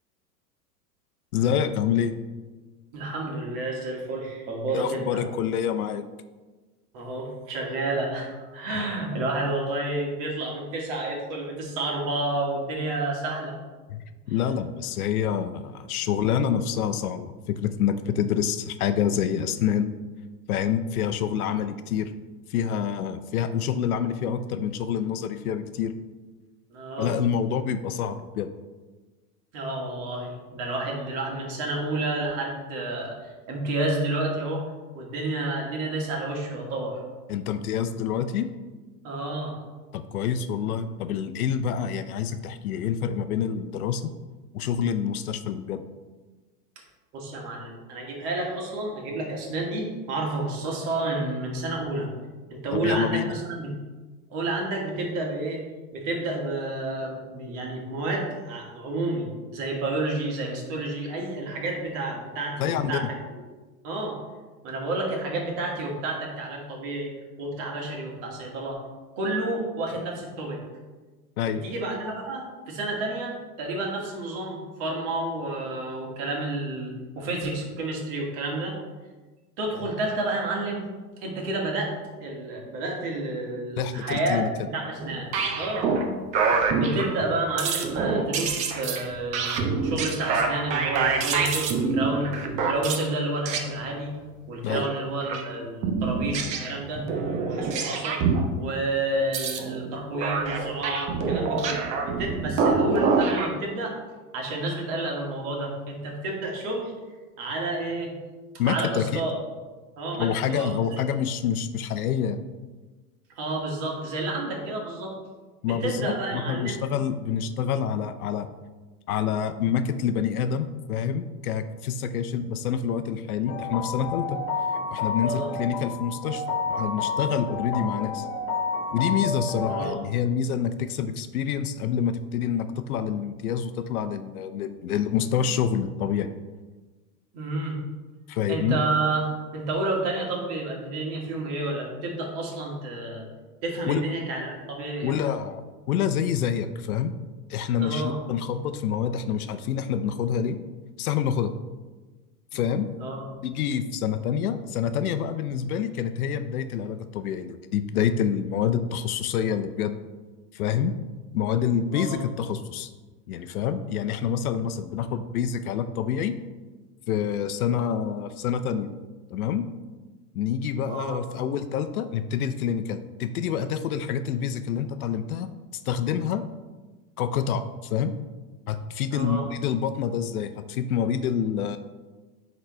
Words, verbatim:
ازيك عامل ايه؟ الحمد لله زي الفل. ايه اخبارك اخبار انت؟ الكلية معاك؟ اهو شغالة. الواحد والله بيطلع من تسعة يدخل البيت الساعة أربعة والدنيا سهلة. لا لا، بس هي الشغلانة نفسها صعبة. فكرة انك بتدرس حاجة زي اسنان، فاهم؟ فيها شغل عملي كتير، فيها فيها وشغل العملي فيها اكتر من شغل النظري فيها بكتير. لا، اه الموضوع بيبقى صعب بجد. اه والله ده الواحد الواحد من سنة أولى لحد آه، امتياز دلوقتي اهو. والدنيا الدنيا دايسة على وشه يعتبر. انت امتياز دلوقتي؟ اه طب كويس والله. طب ال- ايه اللي بقى، يعني عايزك تحكي لي ايه الفرق ما بين الدراسة وشغل المستشفى اللي بجد؟ بص يا معلم، انا اجيبها لك اصلا، اجيب لك اسنان دي اعرف افصصها من من سنة أولى. انت طب أولى يلا عندك بينا. مثلا. اولى عندك بتبدا بايه؟ بتبدا ب... ب- يعني بمواد ع- عمومي زي البيولوجي زي الهيستولوجي، اي الحاجات بتاع بتاعتي زي عندنا. وبتاعتك دي. اه، ما انا بقول لك الحاجات بتاعتي وبتاعتك كعلاج طبيعي وبتاع بشري وبتاع صيدله، كله واخد نفس التوبيك. ايوه. تيجي بعدها بقى في سنه تانية تقريبا نفس النظام، فارما و... والكلام ال... وفيزيكس وكيمستري والكلام ده. تدخل تالتة بقى يا معلم. انت كده بدأت ال... بدأت ال... رحلة الحياة الكلينيكال. بتاعت أسنان. اه، بتبدأ بقى يا معلم، آه، تدوس في الشغل بتاع أسنان اللي هو النيوتك والكراون. الأوستر ده اللي هو الحشو العادي، والكراون اللي ايوه. هو الطرابيش والكلام ده، وحشو العصب والتقويم والزراعة والكلام ده كله. بتد... بس الأول قبل ما بتبدأ، عشان الناس بتقلق من الموضوع ده، انت بتبدأ شغل على ايه؟ على ماكت اكيد. الاسطات. اه، او ماكت، حاجه اه او حاجه زي. مش مش مش حقيقيه. اه بالظبط زي اللي عندك كده بالظبط. ما بتبدأ بالظبط، بقى يا ما احنا معلم. بنشتغل بنشتغل على على على ماكت لبني ادم، فاهم؟ ك في السكاشن. بس انا في الوقت الحالي احنا في سنه ثالثه، واحنا بننزل اه كلينيكال في مستشفى، واحنا بنشتغل اوريدي مع ناس. ودي ميزه الصراحه، يعني اه هي الميزه انك تكسب اكسبيرينس قبل ما تبتدي انك تطلع للامتياز وتطلع لل- لل- للمستوى الشغل الطبيعي. امم انت فاهمني؟ انت اولى وتانية، طب بيبقى الدنيا فيهم ايه؟ ولا بتبدأ اصلا ت... تفهم الدنيا كعلاج طبيعي امتى؟ ولا ولا زي زيك، فاهم؟ احنا ماشيين اه بنخبط في مواد احنا مش عارفين احنا بناخدها ليه، بس احنا بناخدها، فاهم؟ اه تيجي في سنة تانية سنة تانية بقى بالنسبة لي كانت هي بداية العلاج الطبيعي، دي دي بداية المواد التخصصية اللي بجد، فاهم؟ مواد البيزك اه التخصص، يعني فاهم؟ يعني احنا مثلا مثلا بناخد بيزك علاج طبيعي في سنة في سنة تانية، تمام؟ نيجي بقى اه في اول تالتة نبتدي الكلينيكال، تبتدي بقى تاخد الحاجات البيزك اللي انت اتعلمتها تستخدمها كقطع، فاهم؟ هتفيد اه المريض الباطنة ده ازاي، هتفيد مريض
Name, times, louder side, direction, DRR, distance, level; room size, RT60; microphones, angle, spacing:
voice 1, 1.3-2.1 4.7-6.0 13.9-19.9 20.5-22.1 22.5-25.9 27.0-28.5 37.3-38.5 39.9-44.1 44.5-45.8 52.7-53.3 62.6-63.1 71.4-71.6 83.8-84.5 94.6-94.9 108.6-109.2 110.2-112.4 115.6-118.5 119.1-124.4 124.9-126.4 126.7-128.3 128.9-136.3 138.3-138.8 143.9-144.0 145.0-145.6 145.9-147.1 147.5-150.6 151.0-151.5 152.5-152.9 153.4-160.0 160.5-160.9 161.3-162.9 163.3-166.3 167.1-168.9 169.3-169.6 170.3-175.5 175.9-176.4 177.2-178.1 178.7-181.8, left 8 dB, 65° left, 10 dB, 0.7 m, -27 dB
voice 2, 2.9-5.2 6.9-13.6 26.7-27.2 29.5-34.6 34.9-37.0 39.0-39.6 47.1-52.1 52.5-53.7 54.3-55.6 55.9-63.0 63.3-63.4 63.8-64.2 64.6-68.8 69.2-70.6 71.5-78.8 79.6-80.8 81.2-81.9 82.2-84.4 84.7-85.3 85.6-85.9 86.8-92.3 92.7-94.1 94.5-97.1 97.4-98.2 98.6-104.0 104.3-106.9 107.4-108.1 108.6-109.3 110.0-111.0 113.4-115.1 115.6-116.8 125.2-125.5 129.6-130.0 137.3-137.8 138.5-143.3 143.6-145.2 147.8-148.2 152.5-152.7 153.0-153.3 161.9-162.2 170.9-171.2 179.1-179.4, right 2 dB, 50° right, -1 dB, 2.2 m, -30 dB
sound 1, 85.0-86.1 86.3-87.3 87.6-93.1 93.5-93.7 94.7-94.9 95.2-95.4 95.8-98.4 99.2-103.5, right 4 dB, 15° right, 0.3 m, -26 dB
sound 2, 123.5-129.9, left 5 dB, 45° left, 1.5 m, -30 dB
9.8 x 4.0 x 3.2 m, 1.3 s
hypercardioid pair, 110°, 47 cm